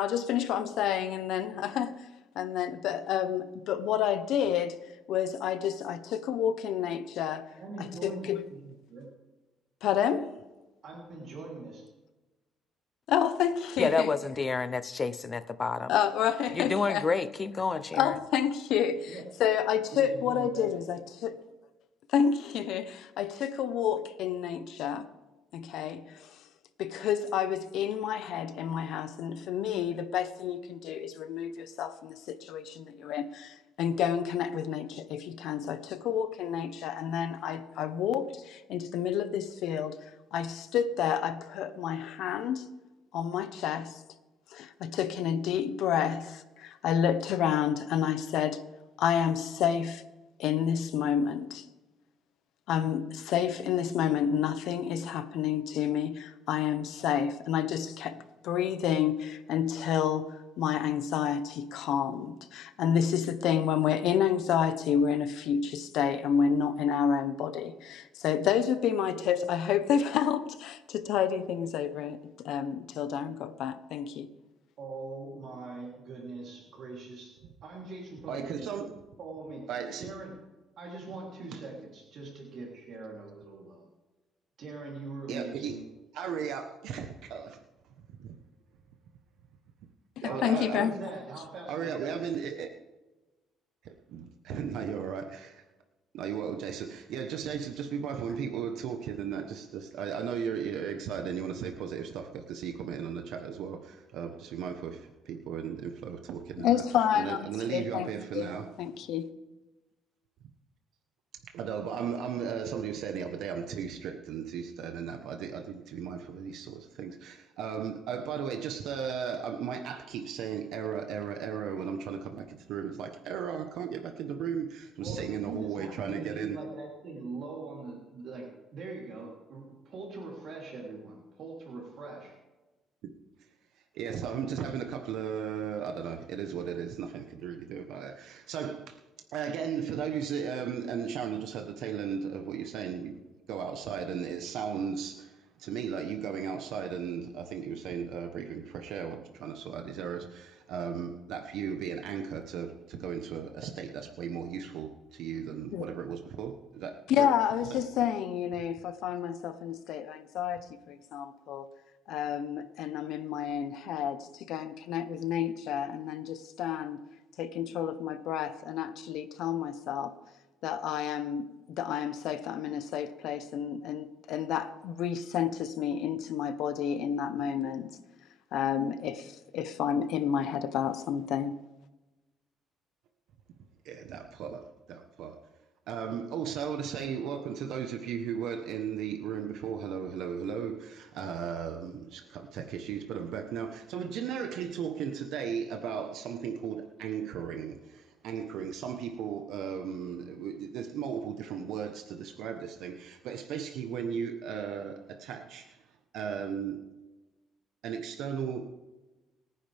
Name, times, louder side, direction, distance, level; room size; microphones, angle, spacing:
voice 1, 0.0-1.9 2.3-7.5 7.8-8.4 9.8-10.3 13.1-14.1 15.9-17.0 17.9-21.4 22.1-25.1 25.5-26.3 26.8-40.0 40.3-42.7 43.1-44.0 44.5-48.6 49.0-50.0 50.4-51.7 52.7-74.3 90.2-90.9 106.6-108.5 108.8-109.3 155.7-155.8 157.1-161.7 162.1-167.1 167.4-170.1 170.6-177.9 178.5-181.6, left 8 dB, 70° left, 1.1 m, -30 dB
voice 2, 7.6-9.1 10.8-11.8 19.1-19.2 19.9-20.7 74.8-77.3 77.6-78.7 79.2-79.7 80.0-80.4 80.8-83.9 84.6-85.9 90.3-92.1 125.0-132.3, right 3 dB, 50° right, 3.4 m, -42 dB
voice 3, 13.8-15.9 16.5-18.1, left 4 dB, 25° left, 0.7 m, -29 dB
voice 4, 78.3-79.0 79.7-80.1 81.5-81.6 85.3-85.8 86.1-87.6 88.2-88.4 90.2-90.9 91.7-92.7 93.8-95.6 96.1-106.8 107.1-108.7 111.5-126.6 133.0-133.2 133.9-139.0 139.3-143.2 143.5-157.3 157.7-157.8 183.8-185.4 185.9-205.8 206.1-206.8 207.8-208.7, right 7 dB, 75° right, 1.2 m, -36 dB
29.5 x 10.0 x 3.6 m
cardioid pair, 145°, 0 cm